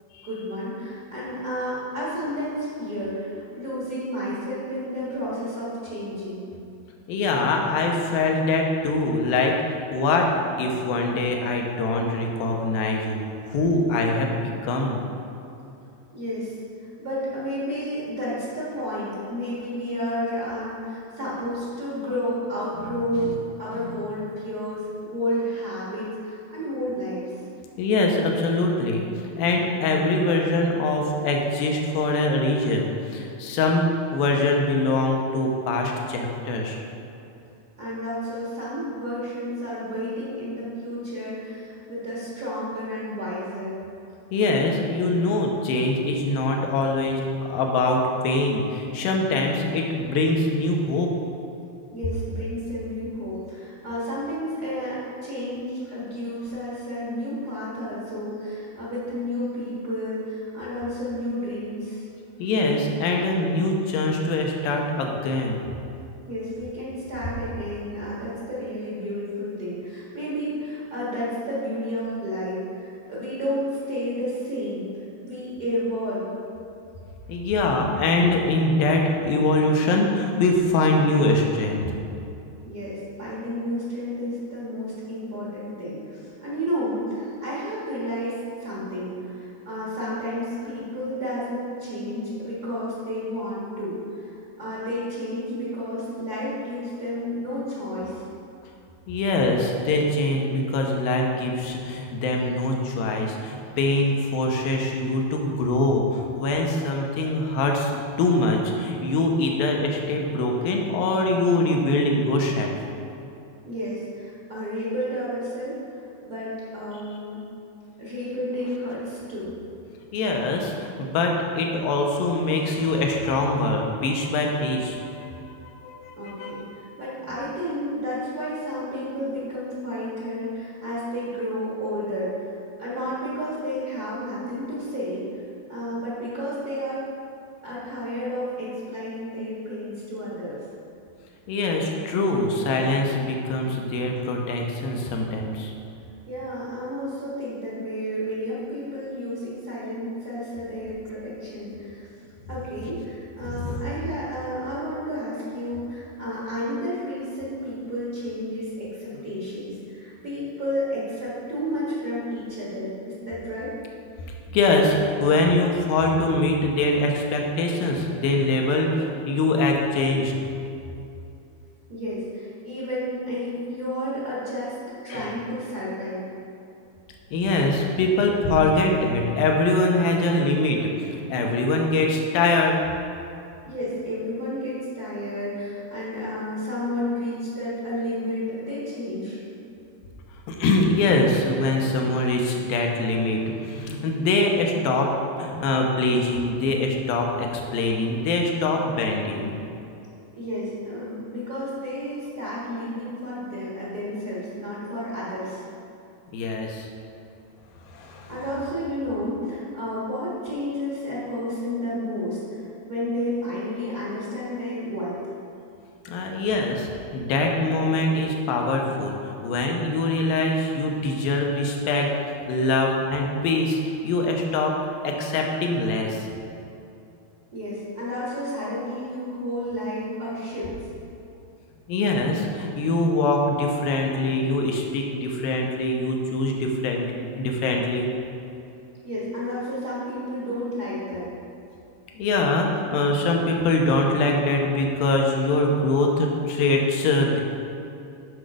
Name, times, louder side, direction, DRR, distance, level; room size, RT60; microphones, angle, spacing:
voice 1, 0.2-6.5 16.1-23.3 23.6-27.4 37.8-43.8 51.9-62.0 66.2-74.8 75.2-76.3 82.6-94.3 94.6-98.2 113.6-117.4 118.0-119.5 126.2-132.4 132.8-135.4 135.7-137.0 137.6-140.6 146.3-152.1 152.5-163.7 171.9-174.8 175.0-176.2 183.6-189.4 200.3-205.6 208.3-215.2 227.5-230.9 239.0-241.3, equal, 40° right, -8 dB, 1.3 m, -31 dB
voice 2, 7.1-10.3 10.6-13.2 13.5-15.0 23.2-23.3 23.7-23.8 27.8-29.1 29.4-36.8 44.3-51.1 62.4-65.6 77.3-81.9 99.1-107.9 108.2-112.7 120.1-126.6 141.5-145.7 153.5-153.8 164.5-170.3 175.1-175.3 177.3-182.8 190.5-195.1 195.4-199.5 206.3-206.9 207.9-208.3 216.1-224.8 225.0-226.3 231.9-238.1 242.2-247.4, left 2 dB, 80° left, 1 dB, 2.5 m, -23 dB
8.0 x 6.4 x 4.9 m, 2.7 s
omnidirectional pair, 4.3 m